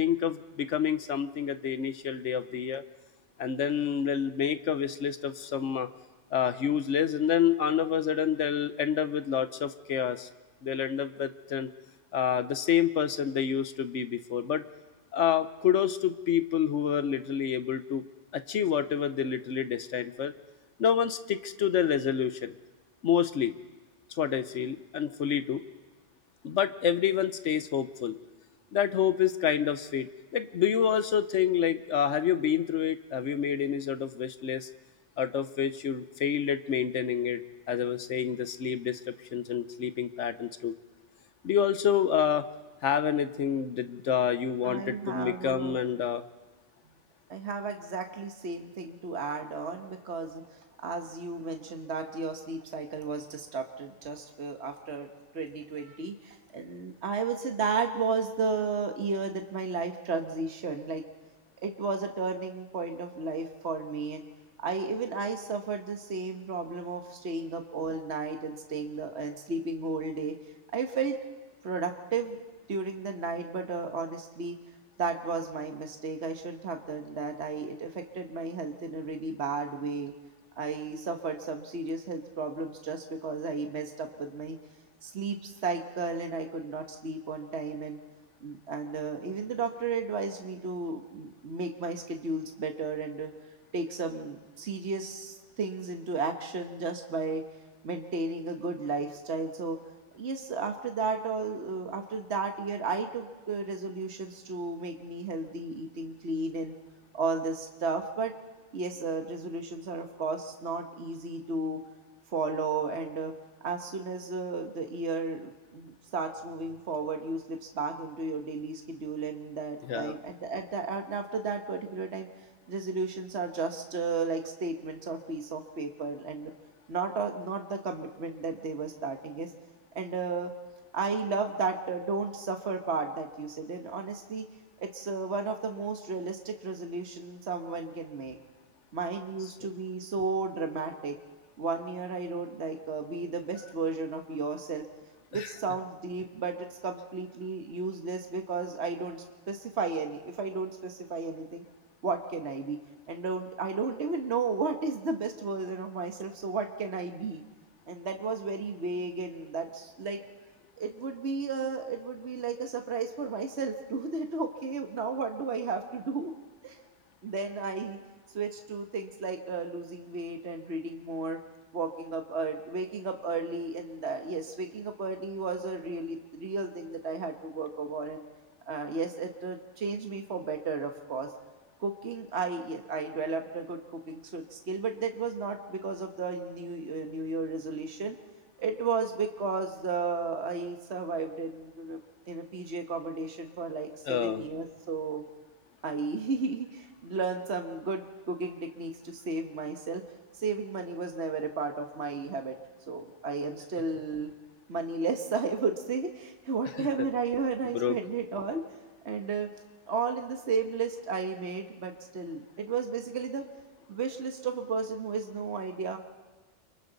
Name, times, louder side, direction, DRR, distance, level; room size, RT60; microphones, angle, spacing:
voice 1, 0.0-2.8 3.4-5.9 6.3-10.3 10.6-11.7 12.1-14.6 15.1-18.0 18.3-20.3 20.8-22.5 23.0-23.5 24.2-25.6 26.4-28.2 28.7-34.7 35.2-37.4 37.7-40.7 41.4-42.4 42.8-46.2 119.8-120.1 145.3-145.5 194.1-194.5 207.7-208.0, left 8 dB, 85° left, 12 dB, 1.2 m, -28 dB
voice 2, 44.6-45.8 47.3-61.0 61.6-64.2 64.6-70.4 70.7-71.2 71.6-72.4 72.7-74.6 75.0-80.1 80.6-84.6 85.0-88.0 88.4-93.3 93.7-97.4 97.8-99.8 100.1-106.7 107.1-108.3 108.7-111.8 112.3-113.3 113.6-122.3 122.7-126.5 126.9-129.5 129.9-130.5 130.9-134.4 134.8-138.4 138.9-141.2 141.6-144.9 145.3-151.6 152.0-152.8 153.1-157.4 157.9-160.2 160.8-166.3 166.6-166.8 167.2-168.0 168.3-171.4 171.7-178.2 178.7-181.3 181.8-188.2 188.6-192.0 192.3-195.2 195.8-200.0 200.4-202.5 202.9-204.3 204.7-208.6 209.0-209.5 209.9-213.4 213.9-216.0, right 4 dB, 65° right, 4 dB, 1.5 m, -33 dB
30.0 x 24.5 x 4.0 m, 1.3 s
omnidirectional pair, 1.2 m